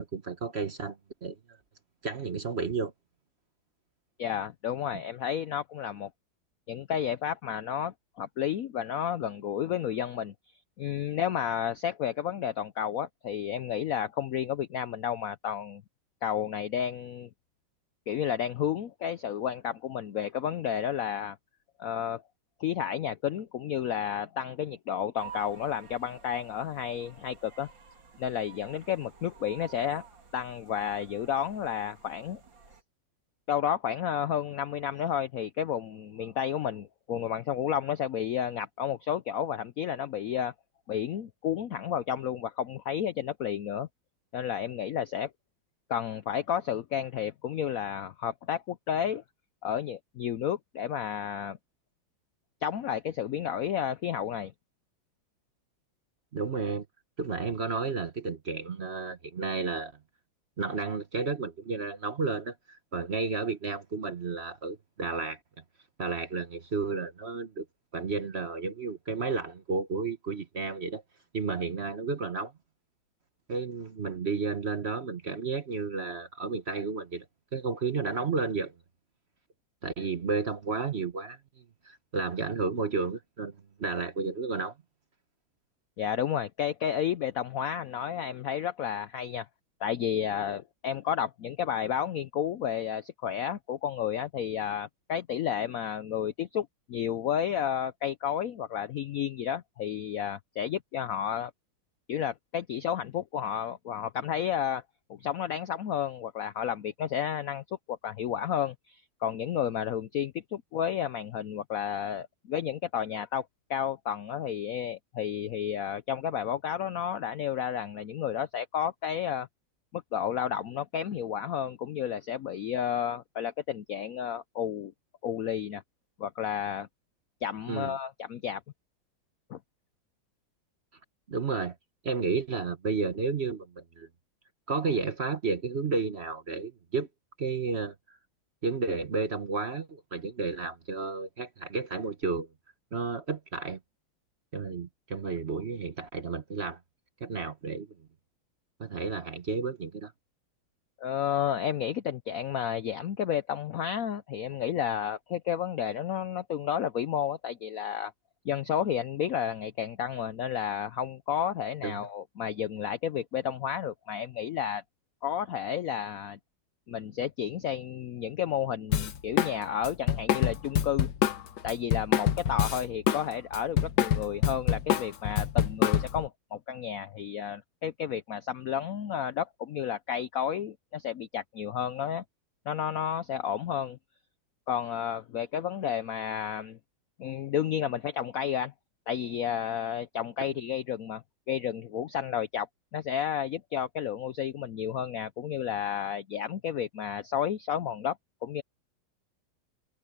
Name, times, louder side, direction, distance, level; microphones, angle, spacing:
voice 1, 0.0-1.4 2.0-2.9 56.3-56.8 57.2-59.9 60.6-65.4 66.0-67.6 67.9-71.0 71.3-72.5 73.5-77.2 77.5-78.7 79.8-81.4 81.8-84.7 127.7-128.0 131.3-131.7 132.0-134.1 134.7-137.1 137.4-137.9 138.6-142.5 142.9-143.8 144.5-146.8 147.2-147.9 148.8-150.1 161.8-162.0 190.4-190.5, right 4 dB, 40° right, 1.1 m, -32 dB
voice 2, 4.2-6.1 6.7-10.3 10.8-15.8 16.2-17.3 18.1-21.4 21.8-22.2 22.6-27.7 28.2-30.0 30.3-32.4 33.5-40.5 40.9-43.9 44.3-45.3 45.9-49.2 49.6-51.6 52.6-54.5 86.0-89.5 89.8-101.5 102.1-104.8 105.1-119.5 119.9-124.9 125.2-125.8 126.2-126.9 127.4-128.6 129.5-129.6 151.0-158.1 158.4-164.8 165.2-166.4 166.9-171.1 171.6-182.2 182.7-184.0 184.7-186.8 187.2-188.7 189.1-192.7 192.9-198.2 198.4-198.6, left 9 dB, 80° left, 0.7 m, -31 dB
sound 1, 25.1-32.8, right 7 dB, 65° right, 3.1 m, -50 dB
Drum kit, 168.9-169.5 169.8-173.2 173.5-176.3, left 10 dB, 60° left, 1.5 m, -26 dB
omnidirectional pair, 2.2 m